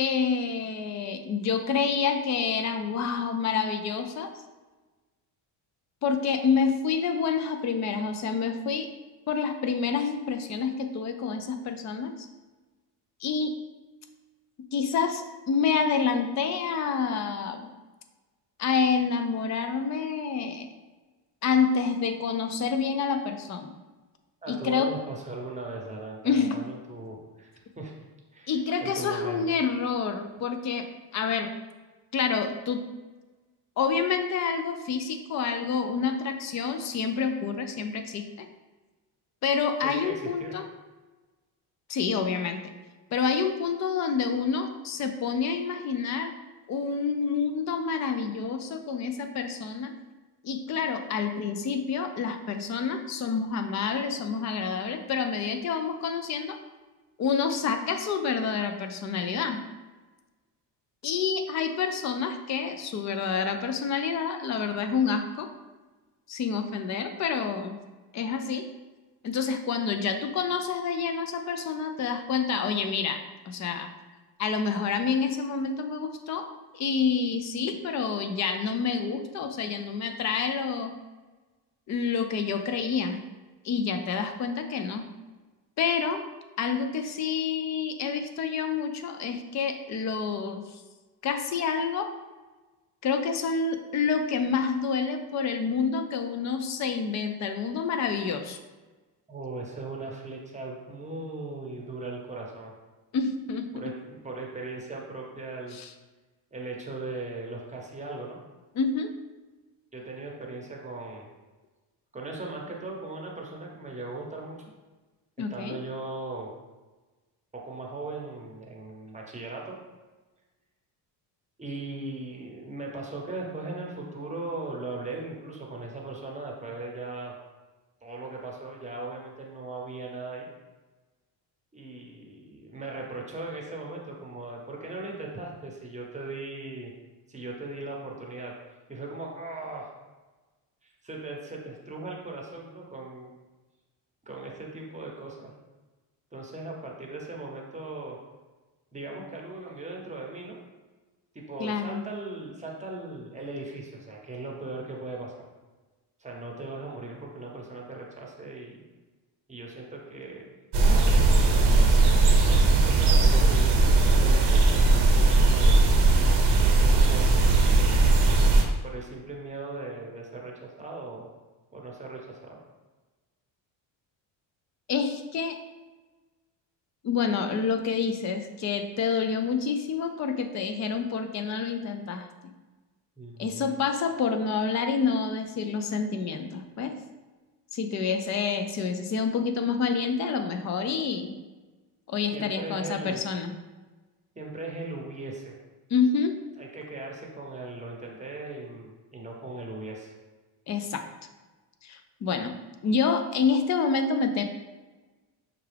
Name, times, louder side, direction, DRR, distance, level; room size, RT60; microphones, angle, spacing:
voice 1, 0.0-4.3 6.0-8.9 9.3-12.3 13.2-13.6 14.7-17.6 18.6-20.7 21.4-23.7 24.5-24.9 26.2-26.6 28.5-30.9 31.1-31.5 32.1-32.9 33.8-38.5 39.4-40.6 41.9-42.6 43.1-46.3 46.7-49.9 50.4-56.6 57.2-59.6 61.0-65.5 66.3-67.8 68.1-68.7 69.2-73.9 74.4-80.9 81.9-83.2 83.6-85.1 85.8-86.2 86.6-90.6 91.2-92.1 93.0-98.6 103.1-103.7 105.7-105.9 108.7-109.1 115.4-115.8 151.6-152.0 174.9-175.6 177.0-182.3 183.4-186.9 187.7-191.4 192.1-193.5 195.9-196.4 200.7-201.0 201.8-202.5 202.8-204.4, left 6 dB, 40° left, 7 dB, 0.4 m, -28 dB
voice 2, 24.4-27.9 28.3-29.4 39.8-40.5 99.3-102.7 103.7-105.7 106.5-108.4 109.9-111.2 112.1-114.6 115.5-116.5 117.5-119.7 121.6-127.3 128.0-130.5 131.7-136.9 137.3-138.5 138.9-139.9 140.8-143.3 144.2-145.5 146.3-148.2 148.9-150.6 151.3-155.3 156.2-158.8 159.5-160.5 160.8-165.8 166.8-167.9 168.8-171.3 171.7-172.6 183.2-183.7 192.3-193.2 194.4-195.5 196.6-200.1, right 2 dB, 15° right, -1 dB, 0.8 m, -38 dB
sound 1, 160.7-168.6, right 2 dB, 60° right, 0.9 m, -19 dB
5.9 x 2.3 x 3.3 m, 1.2 s
cardioid pair, 105°, 47 cm